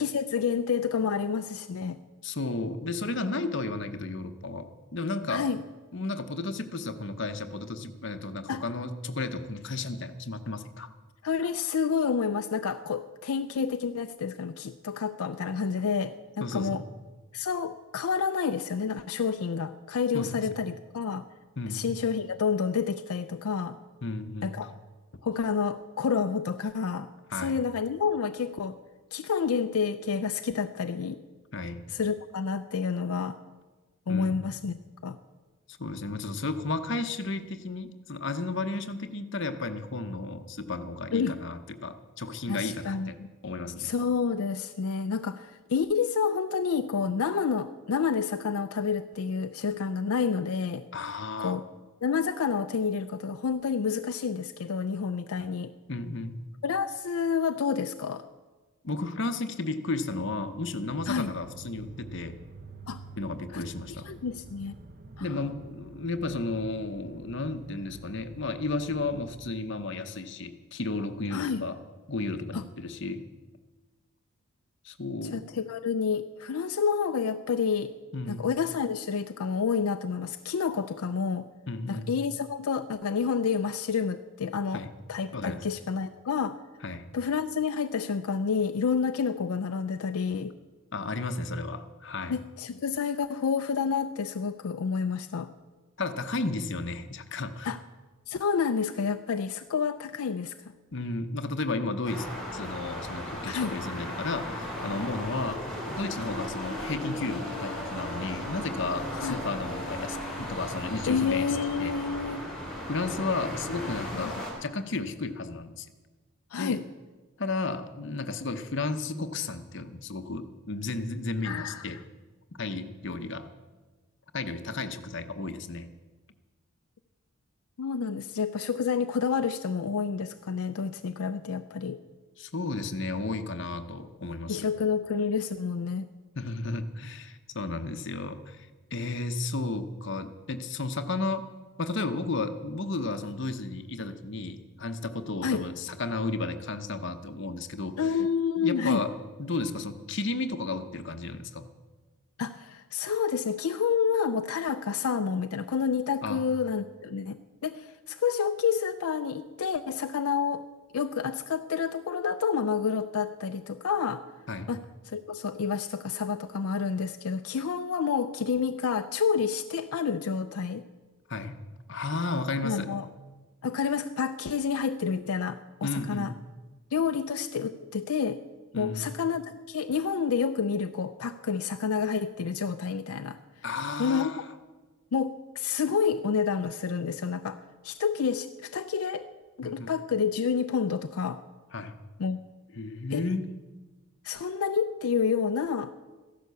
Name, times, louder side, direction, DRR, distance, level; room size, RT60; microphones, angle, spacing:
voice 1, 0.0-2.0 5.3-5.6 8.5-8.6 11.2-16.8 17.3-21.2 21.7-23.8 24.4-24.7 25.2-28.8 29.1-31.2 31.9-33.4 34.1-34.8 35.0-35.2 41.1-41.3 42.5-43.1 43.8-50.9 51.4-51.6 52.0-55.7 56.6-58.3 61.1-61.3 62.9-63.0 63.5-63.6 64.0-64.7 65.2-65.3 71.3-71.6 72.5-72.6 75.3-78.0 78.3-81.5 81.9-84.8 85.1-86.6 87.1-90.5 92.3-95.5 97.6-97.8 98.3-100.5 103.5-103.7 109.1-109.4 111.1-112.5 114.1-114.3 116.5-116.8 121.4-122.0 127.8-132.0 134.5-136.1 145.4-145.7 148.0-149.0 152.4-160.7 160.9-164.2 164.7-164.8 165.1-170.8 172.6-173.0 173.6-176.3 176.9-178.4 178.7-183.4 184.0-184.3 185.1-189.3 189.6-191.4 192.2-192.4 193.1-193.3 194.2-195.9, left 6 dB, 80° left, 8 dB, 0.4 m, -29 dB
voice 2, 2.2-5.5 5.9-10.9 16.4-16.9 20.1-20.4 21.6-21.9 24.0-24.6 27.3-27.6 31.5-31.9 34.1-34.4 35.7-43.2 43.4-43.9 50.9-51.6 55.9-56.4 58.8-62.4 63.2-64.1 65.2-71.8 72.1-73.3 74.8-75.4 78.1-78.5 81.7-82.1 84.7-84.9 85.3-85.7 86.8-87.1 90.9-92.4 96.0-97.7 100.9-111.9 112.9-115.9 116.6-116.8 117.4-122.0 122.6-123.5 124.3-125.9 132.4-134.7 136.4-141.5 141.8-148.0 148.6-151.7 156.2-156.5 164.5-164.7 171.3-172.9 175.8-176.4 178.7-179.1 183.6-184.5 189.6-189.9 191.7-192.0 192.7-193.5, left 3 dB, 55° left, 8 dB, 0.8 m, -33 dB
sound 1, 60.9-69.5, right 2 dB, 40° right, 0.8 m, -48 dB
sound 2, 102.0-114.5, equal, ahead, 5.0 m, -36 dB
14.0 x 11.0 x 6.9 m, 1.3 s
head